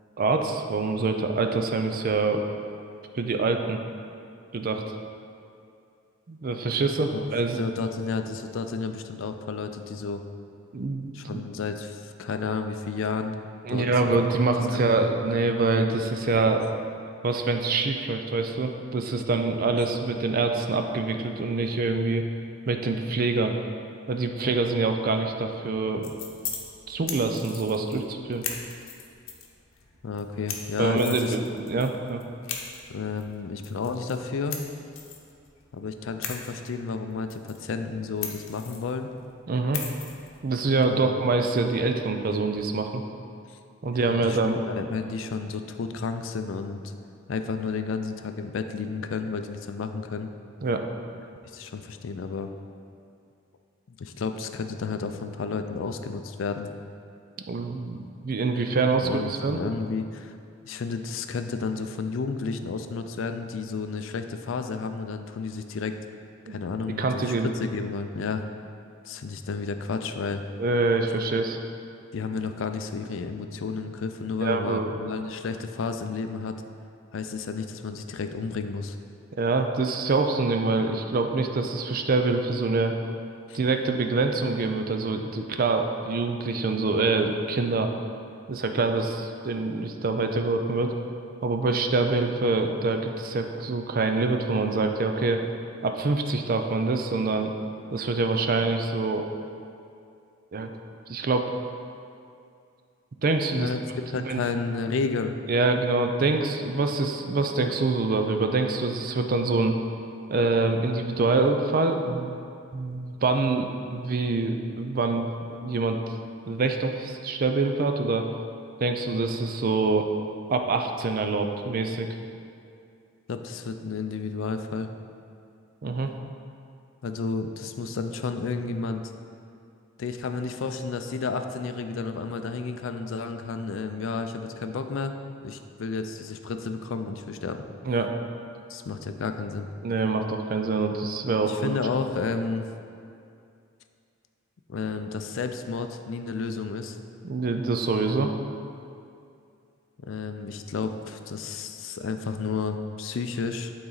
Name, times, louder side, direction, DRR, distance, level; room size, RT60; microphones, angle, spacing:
voice 1, 0.2-2.4 3.1-3.8 4.5-4.8 6.3-7.6 10.7-11.4 13.6-16.7 17.2-22.2 22.7-23.5 24.1-26.1 26.9-28.5 30.8-32.2 39.5-39.8 40.4-43.0 43.8-44.6 50.6-50.8 57.5-59.6 66.5-66.6 67.0-67.5 70.6-71.6 74.4-74.9 79.4-82.9 83.5-87.9 88.5-90.9 91.4-95.4 95.8-97.5 97.9-99.3 100.5-100.7 101.1-101.5 103.2-103.7 104.1-104.4 105.5-109.8 110.3-112.4 112.7-116.0 116.5-118.3 118.8-120.1 120.5-122.1 125.8-126.1 137.9-138.1 139.8-141.5 147.2-148.3, right 3 dB, 45° right, 5 dB, 0.4 m, -25 dB
voice 2, 7.6-10.2 11.1-13.3 13.7-14.3 14.7-15.1 30.0-31.4 32.9-34.6 35.7-39.1 40.8-41.3 44.0-46.9 47.3-50.3 51.5-52.5 53.9-56.7 59.0-60.3 60.6-65.9 66.5-68.4 69.0-70.4 72.1-76.6 77.1-79.0 83.5-83.6 103.5-103.8 104.1-105.4 123.3-124.9 127.0-129.1 130.0-135.1 135.4-137.6 138.7-139.7 141.4-142.7 144.7-147.0 150.0-153.7, left 4 dB, 70° left, 7 dB, 0.4 m, -31 dB
sound 1, 25.7-42.6, left 6 dB, 85° left, 0.8 m, -41 dB
8.7 x 4.0 x 4.0 m, 2.5 s
head